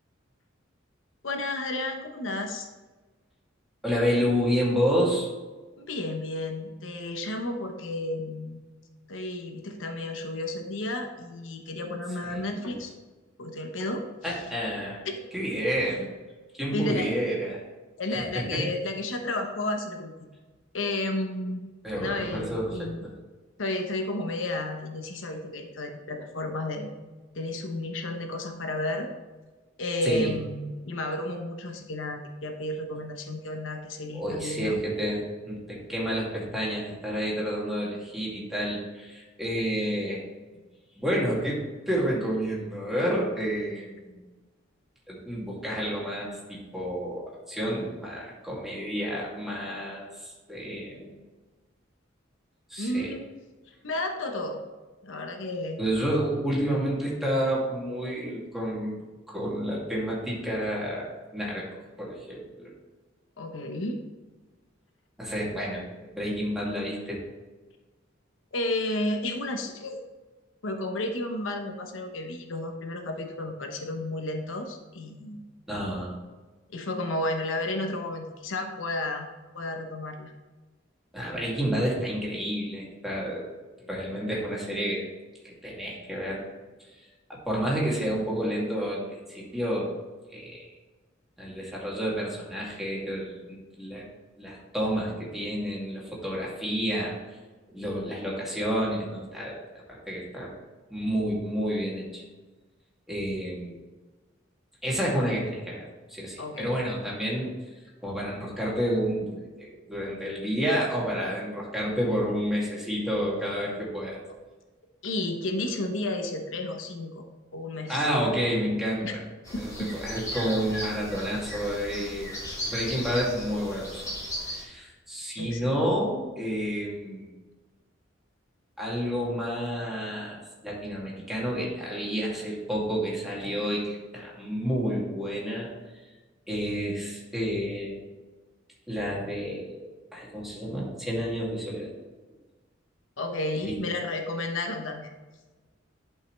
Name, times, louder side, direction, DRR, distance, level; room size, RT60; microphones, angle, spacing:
voice 1, 1.2-2.7 5.8-8.6 9.1-12.9 13.4-14.0 15.0-15.2 16.7-17.2 18.0-20.1 20.7-21.7 22.0-23.0 23.6-26.9 27.3-29.1 29.8-34.8 52.8-53.3 53.8-54.6 55.0-55.8 63.4-64.0 68.5-70.0 70.6-75.4 76.7-79.3 79.5-80.3 106.4-106.7 115.0-117.2 117.5-118.1 119.0-119.1 119.5-119.9 125.4-125.8 143.2-145.1, left 1 dB, 90° left, 4 dB, 1.0 m, -32 dB
voice 2, 3.8-5.3 12.2-12.4 14.2-15.1 15.3-16.1 16.5-17.6 18.1-18.6 21.8-22.9 30.0-30.3 34.1-40.2 41.0-44.2 45.1-51.1 52.7-53.1 55.8-61.1 61.3-61.7 62.0-62.7 65.2-65.8 66.1-67.2 75.7-76.1 81.1-85.1 85.4-86.4 87.3-89.9 90.3-90.7 91.4-94.0 94.4-97.1 97.7-99.6 99.9-100.5 100.9-102.2 103.1-103.8 104.8-105.8 106.1-107.5 108.0-114.2 117.9-119.2 119.5-122.4 122.6-124.0 124.4-127.3 128.8-130.4 130.6-135.7 136.5-138.0 138.9-141.9 143.6-143.7, equal, ahead, -5 dB, 2.4 m, -30 dB
short toed eagles, 119.4-124.6, equal, 20° left, 2.7 m, -36 dB
11.0 x 5.6 x 3.3 m, 1.2 s
head